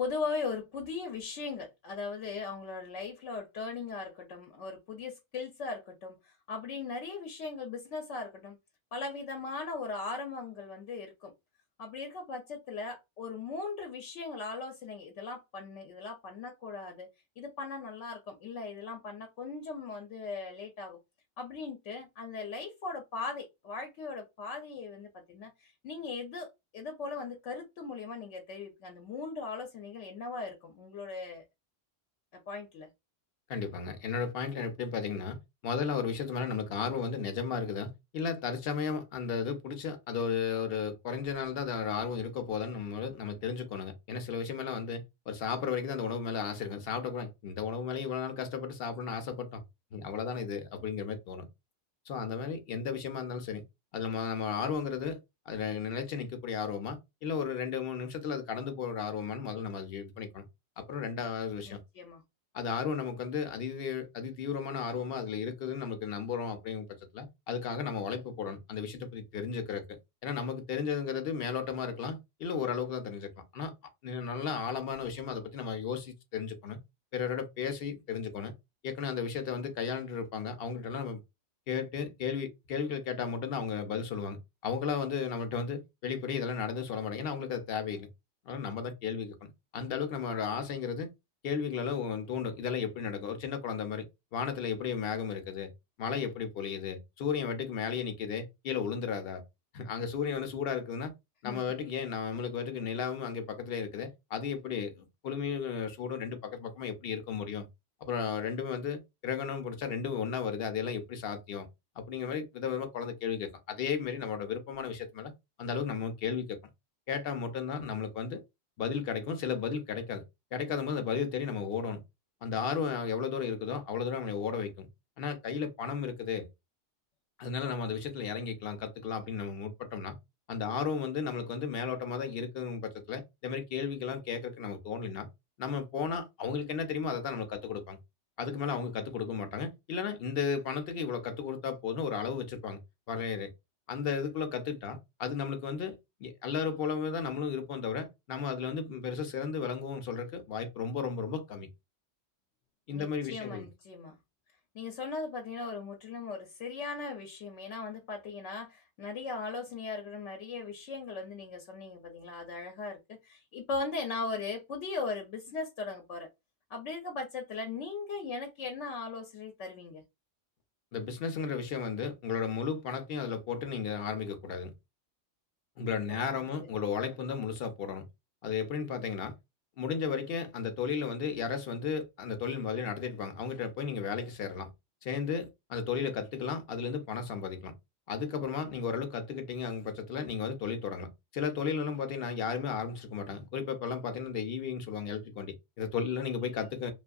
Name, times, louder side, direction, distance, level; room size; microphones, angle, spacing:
voice 1, 0.0-8.6 8.9-11.3 11.8-17.1 17.4-21.0 21.4-31.4 32.5-32.9 61.6-62.2 101.4-101.8 152.9-154.2 154.7-166.3 166.7-170.0 176.1-176.5, left 4 dB, 90° left, 0.9 m, -39 dB
voice 2, 33.5-35.4 35.6-49.6 49.9-51.5 52.1-53.6 53.9-55.2 55.5-60.4 60.8-61.8 62.5-66.9 67.1-69.8 70.2-73.7 74.0-76.8 77.1-78.5 78.8-81.2 81.7-88.1 88.5-91.1 91.4-94.0 94.3-95.7 96.0-99.4 99.7-101.1 101.4-107.7 108.0-111.7 112.0-115.3 115.6-116.6 117.1-118.4 118.8-120.2 120.5-122.0 122.4-124.9 125.2-126.5 127.4-130.2 130.5-135.3 135.6-138.0 138.4-142.8 143.1-143.5 143.9-151.7 152.9-153.6 170.9-174.7 175.8-178.0 178.4-179.3 179.8-184.7 185.0-187.7 188.1-196.9, left 6 dB, 65° left, 0.8 m, -34 dB
2.5 x 2.4 x 2.2 m
omnidirectional pair, 1.2 m